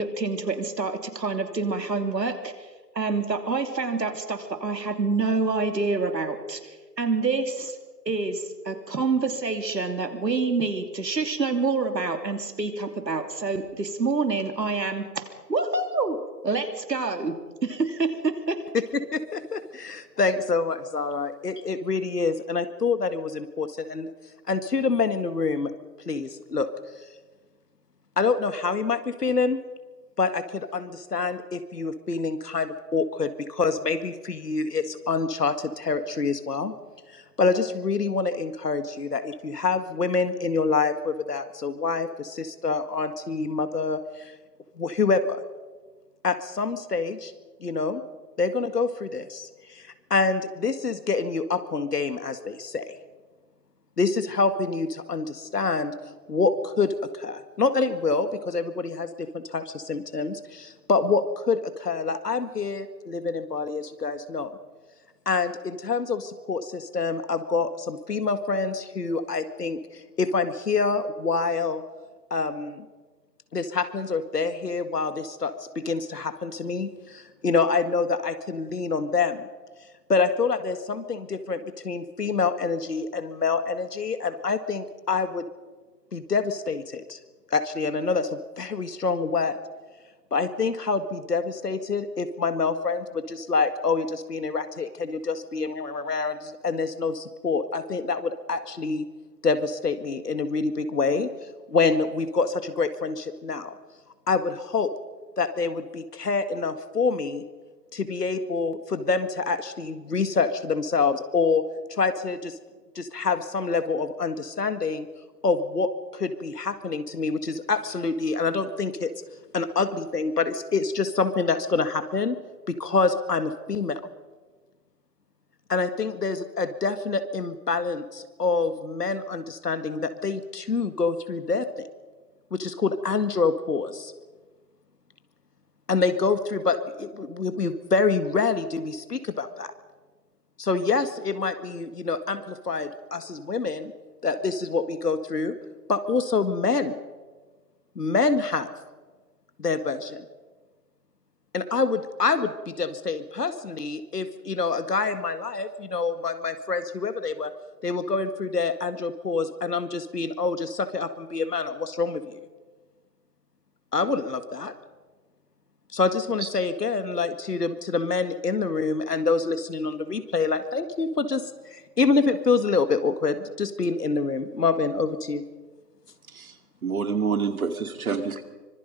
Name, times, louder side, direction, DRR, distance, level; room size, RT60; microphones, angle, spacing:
voice 1, 0.0-2.5 2.9-7.8 8.0-18.6, right 4 dB, 80° right, 7 dB, 3.0 m, -27 dB
voice 2, 18.9-24.1 24.5-25.7 26.1-26.7 28.2-29.6 30.2-36.7 37.1-44.3 44.8-45.4 46.2-47.3 47.6-48.0 48.4-52.9 54.0-55.9 56.3-64.6 65.3-69.8 70.2-71.8 72.3-72.9 73.5-79.5 80.1-85.5 86.1-87.2 87.5-89.6 90.3-99.1 99.4-101.3 101.7-103.7 104.3-104.9 105.4-107.4 107.9-111.6 111.9-112.5 113.0-115.1 115.4-119.1 119.5-122.4 122.7-124.0 125.7-131.9 132.5-134.1 135.9-139.7 140.6-143.9 144.2-145.5 145.9-146.9 148.0-148.7 149.6-150.3 151.5-157.5 157.8-162.4 163.9-164.7 165.9-171.4 171.7-175.4, left 4 dB, 70° left, 10 dB, 1.9 m, -26 dB
voice 3, 176.8-178.4, right 5 dB, 55° right, 8 dB, 2.3 m, -27 dB
25.0 x 21.5 x 5.3 m, 1.3 s
figure-of-eight pair, 155°, 49 cm